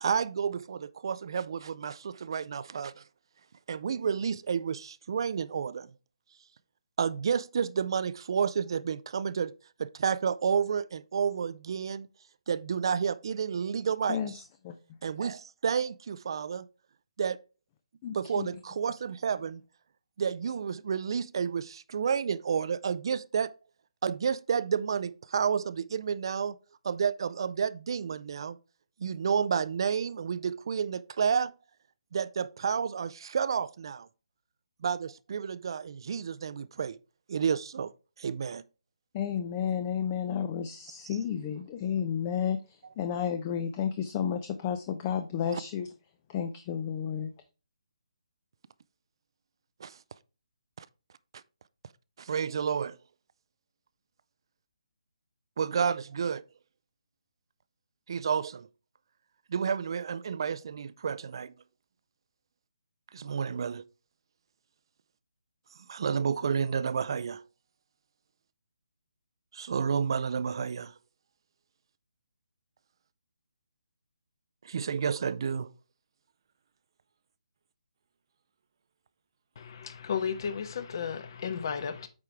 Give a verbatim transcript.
I go before the courts of heaven with, with my sister right now, Father, and we release a restraining order against this demonic forces that have been coming to attack her over and over again that do not have any legal rights. Yes. And we thank you, Father, that before the courts of heaven, that you release a restraining order against that against that demonic powers of the enemy now, of that of, of that demon now. You know him by name, and we decree and declare that the powers are shut off now by the Spirit of God. In Jesus' name we pray. It is so. Amen. Amen. Amen. I receive it. Amen. And I agree. Thank you so much, Apostle. God bless you. Thank you, Lord. Praise the Lord. Well, God is good. He's awesome. Do we have anybody else that needs prayer tonight? This morning, brother. Maladabokolinda da Bahaya. Sorom Malada Bahaya. She said, yes, I do. Colita, we sent the invite up to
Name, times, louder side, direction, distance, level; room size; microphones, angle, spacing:
voice 1, 0.0-3.0 3.7-5.9 7.0-9.5 9.8-12.1 12.5-14.4 15.0-16.7 17.2-17.4 18.1-19.6 20.2-23.5 24.0-26.6 26.8-28.6 29.0-31.5 32.1-34.1 34.8-37.0 37.3-37.9 38.2-38.6 45.5-45.6 49.8-50.0 50.8-50.9 51.3-51.4 52.2-53.0 55.6-56.4 58.1-58.7 59.5-61.5 63.1-63.8 65.9-67.4 69.5-70.9 74.6-75.7, right 6 dB, 45° right, 0.3 m, -30 dB
voice 2, 18.0-18.5 39.1-42.6 43.0-45.9 46.3-47.3, left 8 dB, 20° left, 0.4 m, -31 dB
voice 3, 79.6-82.1, left 7 dB, 40° left, 0.9 m, -34 dB
8.4 x 4.7 x 3.3 m
hypercardioid pair, 165°, 3 cm